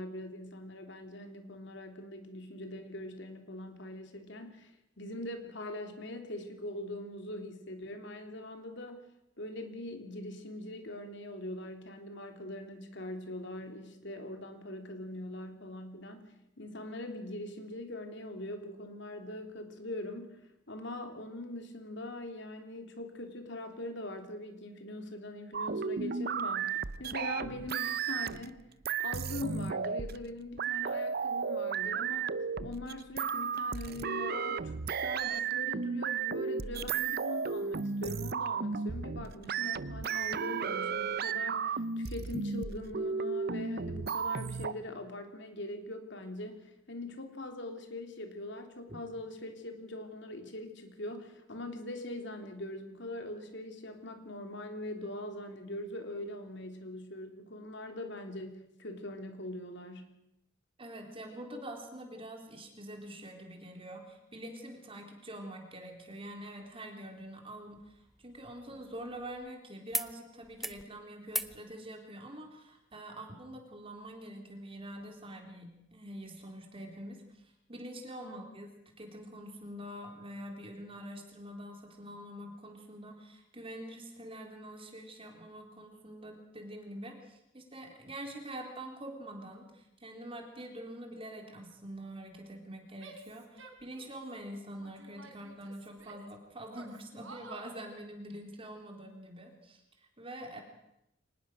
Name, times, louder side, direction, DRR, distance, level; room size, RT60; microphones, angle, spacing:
voice 1, 0.0-9.1 9.4-20.4 20.7-28.6 29.0-60.1 78.2-78.4, left 1 dB, 65° left, 5 dB, 3.3 m, -42 dB
sound 1, 25.5-28.5 28.8-30.3 30.6-44.7, right 6 dB, 55° right, 0.7 m, -34 dB
voice 2, 60.8-78.7 79.0-100.6, right 1 dB, 30° right, 3 dB, 4.0 m, -45 dB
sound 2, 67.7-69.5 69.9-70.1 70.4-70.8 71.3-71.6 72.9-73.0, right 1 dB, ahead, 0.7 m, -39 dB
Female speech woman speaking / Yell, 93.0-94.3 94.8-96.3 96.7-97.8, right 3 dB, 85° right, 4.5 m, -51 dB
24.0 x 19.5 x 6.5 m, 0.85 s
head